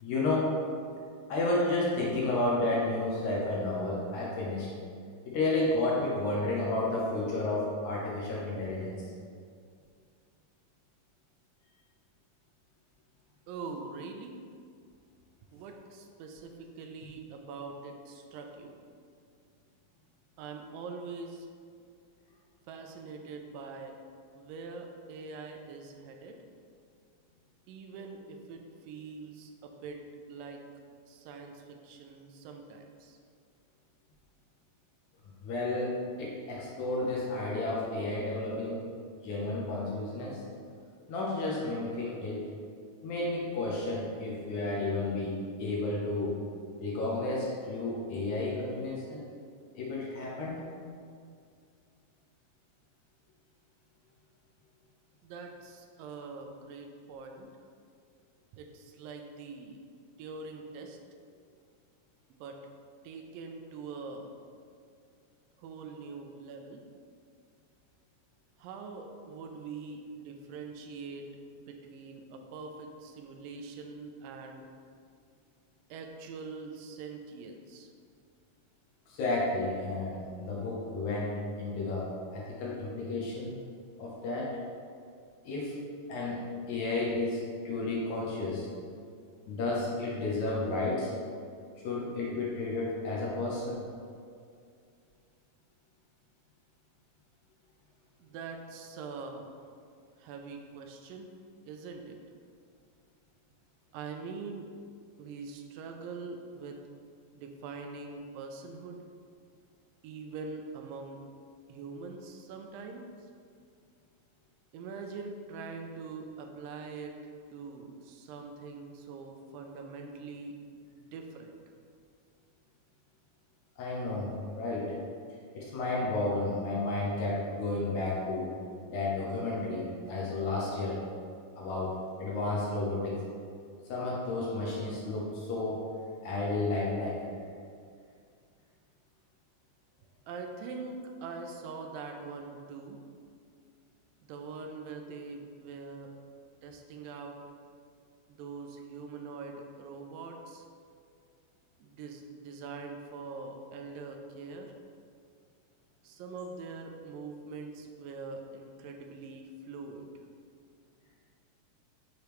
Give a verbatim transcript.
You know, I was just thinking about that new sci fi novel I finished. It really got me wondering about the future of artificial intelligence. Oh, really? What specifically about it struck you? I'm always fascinated by where A I is headed, even if it feels a bit like science fiction sometimes. Well, it explored this idea of A I developing genuine consciousness, not just mimicking it. Made me question if we are even be able to recognize true A I continuation if it happened. That's a great point. It's like the Turing test, but taken to a whole new level. How would we differentiate between a perfect simulation and actual sentience? Exactly, and the book went into the ethical implication of that. If an A I is truly conscious, does it deserve rights? Should it be treated as a person? That's a heavy question, isn't it? I mean, we struggle with defining personhood even among humans sometimes. Imagine trying to apply it to something so fundamentally different. I know, right? It's mind boggling. My mind kept going back to that documentary I saw last year about advanced robotics. Some of those machines look so alien lifelike. I think I saw that one too, the one where they were testing out those humanoid robots des- designed for elder care. Some of their movements were incredibly fluid.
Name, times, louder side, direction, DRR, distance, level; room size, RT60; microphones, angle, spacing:
voice 1, 0.0-0.5 1.3-4.7 5.3-9.0 35.4-38.8 39.2-40.4 41.1-42.4 43.0-46.4 46.8-49.2 49.8-50.6 79.1-81.3 81.6-83.5 84.0-84.5 85.5-85.7 86.1-87.4 87.7-88.7 89.5-91.1 91.8-93.8 123.8-125.0 125.5-128.5 128.9-131.0 131.6-133.2 133.9-135.8 136.2-137.2, left 2 dB, 70° left, -4 dB, 2.0 m, -32 dB
voice 2, 13.5-14.4 15.5-18.8 20.4-21.5 22.7-24.0 24.3-26.4 27.7-30.0 30.3-30.6 31.1-33.2 55.2-57.5 58.5-59.8 60.2-61.0 62.3-62.6 63.0-64.3 65.6-66.8 68.6-71.3 71.7-74.7 75.9-77.9 98.2-99.5 100.2-101.3 101.7-102.2 103.9-104.7 105.2-106.8 107.3-109.0 110.0-111.2 111.7-113.1 114.7-117.1 117.5-120.6 120.9-121.6 140.3-143.0 144.2-146.1 146.6-147.4 148.3-150.7 151.8-154.7 156.0-160.1, right 4 dB, 85° right, 3 dB, 2.3 m, -43 dB
6.8 x 4.9 x 3.1 m, 2.3 s
omnidirectional pair, 3.9 m